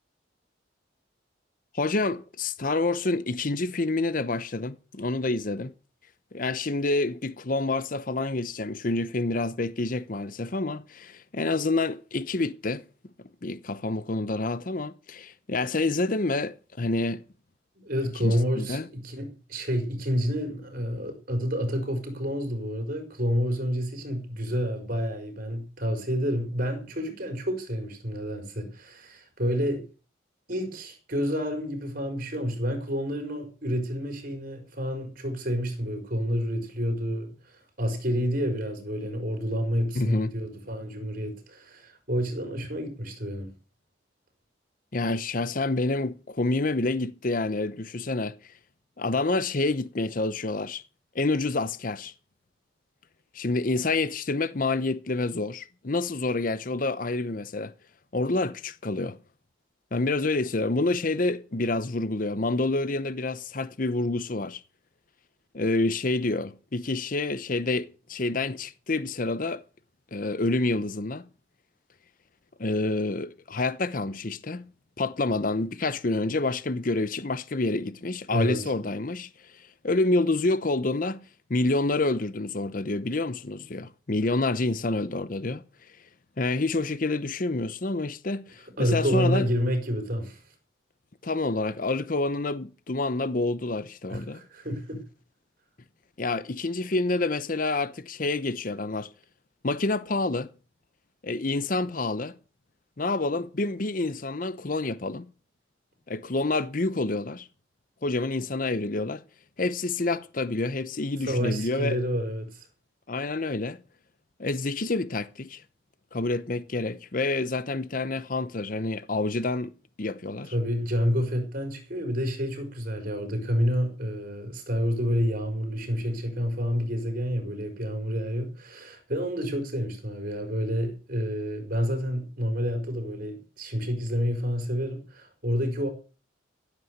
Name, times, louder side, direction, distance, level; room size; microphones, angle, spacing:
voice 1, 1.7-5.7 6.3-12.8 13.4-17.2 18.2-18.9 39.9-40.3 44.9-48.3 49.0-50.8 51.1-52.1 53.3-57.7 58.1-59.2 59.9-64.6 65.5-69.6 70.1-71.3 72.6-74.7 75.0-79.3 79.8-85.6 86.4-89.5 91.2-94.4 96.2-99.1 99.6-100.5 101.2-102.3 103.0-105.3 106.1-107.5 108.0-109.2 109.6-112.0 113.1-113.8 114.4-115.6 116.1-119.7 120.0-120.5, left 2 dB, 45° left, 0.8 m, -28 dB
voice 2, 17.7-29.8 30.5-43.5 78.3-78.6 88.8-90.4 94.1-95.0 111.2-112.7 120.4-135.9, equal, 50° right, 4.8 m, -29 dB
15.5 x 8.5 x 6.5 m
head